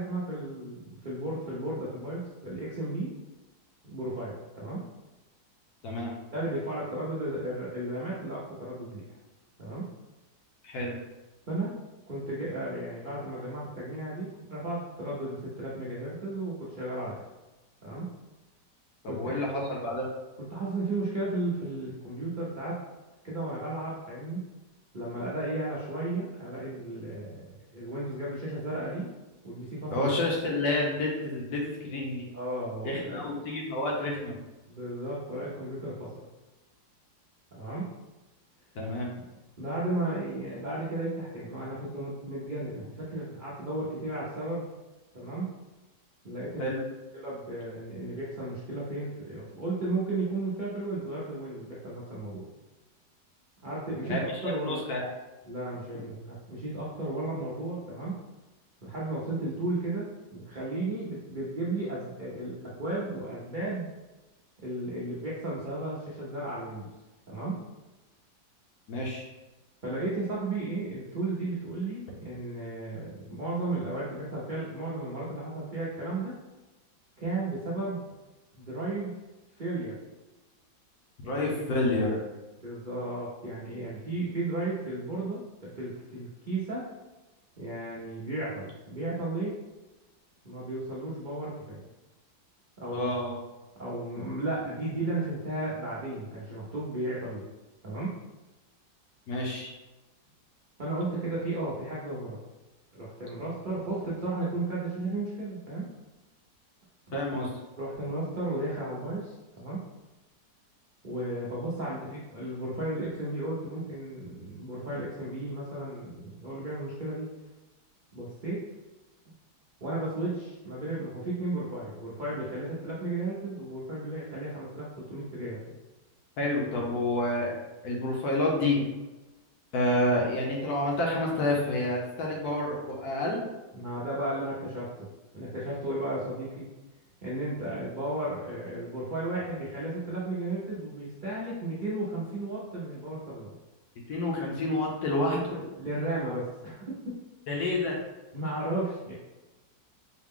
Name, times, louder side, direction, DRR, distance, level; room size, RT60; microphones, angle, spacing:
voice 1, 0.0-3.1 3.8-4.8 6.3-9.1 9.6-9.9 11.5-11.8 12.1-17.1 17.8-18.1 19.1-19.4 19.9-20.0 20.5-22.8 23.2-24.5 24.9-29.1 29.4-30.1 32.3-33.3 34.7-36.1 37.6-37.9 39.6-44.6 45.1-45.5 46.2-46.7 47.1-52.5 53.6-54.9 55.4-58.2 58.8-63.9 64.6-66.9 67.3-67.5 69.8-76.3 77.2-78.0 78.5-79.2 79.6-80.0 81.2-81.6 82.6-86.8 87.6-89.6 90.4-91.8 92.8-93.1 93.8-97.5 97.8-98.1 100.8-102.4 102.9-105.9 107.1-107.3 107.8-109.8 111.0-117.3 118.1-118.6 119.8-125.8 133.7-135.1 135.3-136.7 137.2-143.6 145.8-147.1 148.3-149.1, right 2 dB, 70° right, -7 dB, 0.4 m, -34 dB
voice 2, 10.6-11.0 19.0-20.1 29.9-32.3 32.8-34.4 38.8-39.1 46.6-46.8 54.0-54.2 54.6-55.1 68.9-69.3 81.3-82.2 92.9-93.3 99.3-99.7 107.1-107.5 126.4-127.5 127.8-128.8 129.7-133.4 144.1-145.6 147.5-148.0, left 1 dB, 65° left, -1 dB, 1.1 m, -29 dB
4.7 x 2.1 x 3.6 m, 1.1 s
omnidirectional pair, 2.0 m